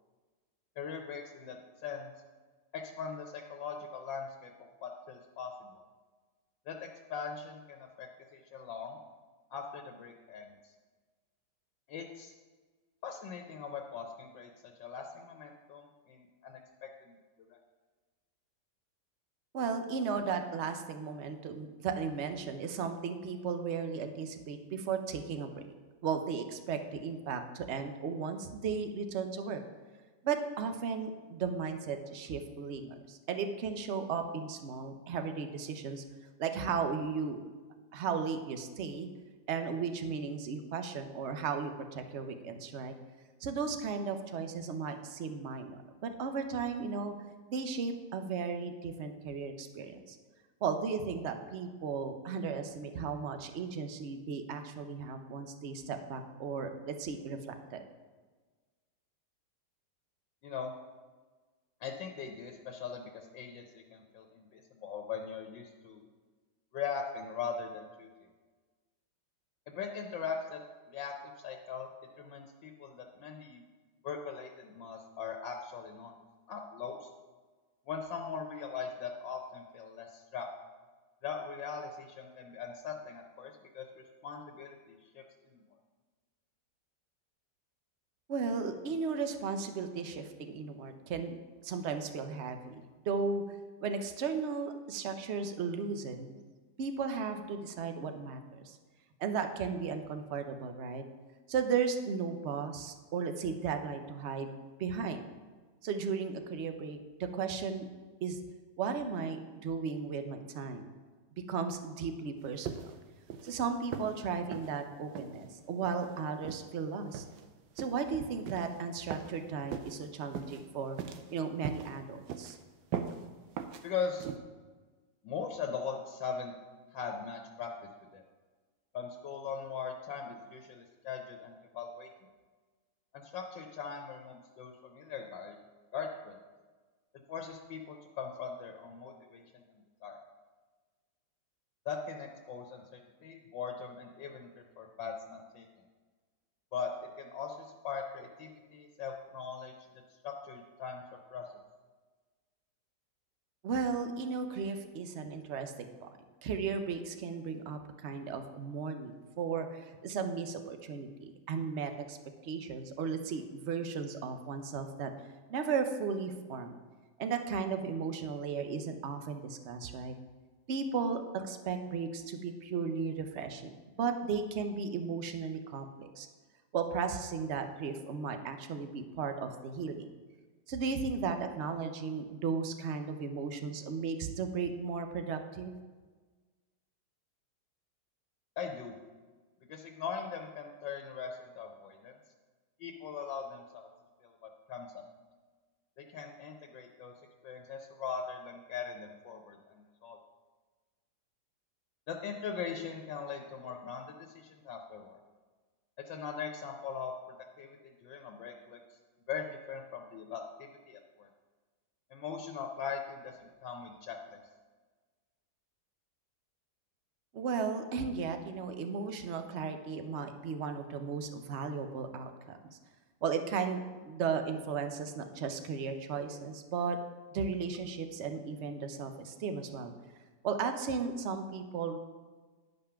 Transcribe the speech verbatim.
Career breaks in that sense expand the psychological landscape of what feels possible. That expansion can affect decision long after the break ends. It's fascinating how a pause can create such a lasting momentum in unexpected direction. Well, you know, that lasting momentum that you mentioned is something people rarely anticipate before taking a break. Well, they expect the impact to end once they return to work. But often the mindset shift lingers and it can show up in small everyday decisions like how you how late you stay and which meanings you question or how you protect your weekends, right? So those kind of choices might seem minor, but over time, you know, they shape a very different career experience. Well, do you think that people underestimate how much agency they actually have once they step back or let's say reflected? You know, I think they do, especially because agency can feel invisible when you're used to reacting rather than choosing. A break interrupts that reactive cycle. It reminds people that many work-related mods are actually noise, not lost. When someone realizes that often feel less trapped. That realization can be unsettling at first because responsibility shifts inward. Well, you know, responsibility shifting inward can sometimes feel heavy. Though, when external structures loosen, people have to decide what matters. And that can be uncomfortable, right? So, there's no boss or, let's say, deadline to hide behind. So, during a career break, the question is, what am I doing with my time? Becomes deeply personal. So some people thrive in that openness, while others feel lost. So why do you think that unstructured time is so challenging for you know many adults? Because most adults haven't had much practice with it. From school onward, time is usually scheduled and evaluated. Unstructured time removes those familiar guard, guardrails. It forces people to confront their own motivation and desire. That can expose uncertainty, boredom, and even grief for paths not taken. But it can also spark creativity, self-knowledge that structured time suppresses. Well, you know, grief is an interesting point. Career breaks can bring up a kind of mourning for some missed opportunity, unmet expectations, or let's say versions of oneself that never fully formed. And that kind of emotional layer isn't often discussed, right? People expect breaks to be purely refreshing, but they can be emotionally complex. While processing that grief might actually be part of the healing. So do you think that acknowledging those kind of emotions makes the break more productive? I do, because ignoring them can turn rest into avoidance. People allow themselves to feel what comes up. They can integrate those experiences rather than carry them forward unresolved. That integration can lead to more grounded decisions afterward. It's another example how productivity during a break looks very different from productivity at work. Emotional clarity doesn't come with checklists. Well, and yet, you know, emotional clarity might be one of the most valuable outcomes. Well, it kind of influences not just career choices, but the relationships and even the self esteem as well. Well, I've seen some people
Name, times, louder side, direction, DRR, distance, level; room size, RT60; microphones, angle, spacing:
voice 1, 0.8-2.1 2.7-5.8 6.7-9.0 9.5-10.5 11.9-12.3 13.0-17.2 17.5-17.6 60.4-60.7 61.8-66.0 66.7-68.1 69.7-70.6 70.9-71.2 71.4-71.9 72.2-73.6 74.0-76.1 76.5-77.1 77.9-80.5 81.2-85.2 85.5-85.6 123.8-124.3 125.2-126.5 126.9-127.7 128.1-128.2 128.9-132.1 133.1-135.6 135.9-136.4 137.3-139.6 140.0-140.2 141.8-145.7 146.7-149.7 150.2-151.0 151.3-151.5 188.6-188.9 189.7-192.1 192.8-193.9 194.2-195.0 196.0-197.1 197.4-200.2 202.1-205.2 206.1-208.8 209.3-211.3 212.1-214.4, left 6 dB, 90° left, 3 dB, 1.5 m, -40 dB
voice 2, 19.5-25.5 26.0-29.6 30.2-36.0 36.4-37.4 37.9-39.1 39.5-42.9 43.4-47.1 47.5-50.2 50.6-57.8 88.3-91.4 91.6-92.8 93.1-93.4 93.8-96.3 96.8-98.8 99.2-101.0 101.5-104.5 104.8-105.2 105.8-107.9 108.2-108.4 108.8-110.9 111.5-112.9 113.4-117.2 117.8-121.0 121.3-122.6 153.6-156.1 156.4-162.2 162.4-165.1 165.5-166.8 167.2-170.1 170.7-173.7 174.0-176.3 176.7-180.1 180.7-185.8 217.3-222.8 223.2-227.0 227.3-229.9 230.4-232.0, right 5 dB, 55° right, 7 dB, 0.8 m, -35 dB
sound 1, 112.6-113.0 113.3-113.6 113.9-114.2 114.5-114.7 115.1-115.4 115.8-116.0 116.4-116.7 117.1-117.4 117.8-118.0 118.5-118.7 119.1-119.4 119.7-119.9 120.3-120.6 121.0-121.3 121.6-121.9 122.3-122.6 122.9-123.2 123.6-123.8 124.2-124.4, right 7 dB, 75° right, 1.3 m, -39 dB
11.0 x 5.4 x 5.7 m, 1.4 s
omnidirectional pair, 1.9 m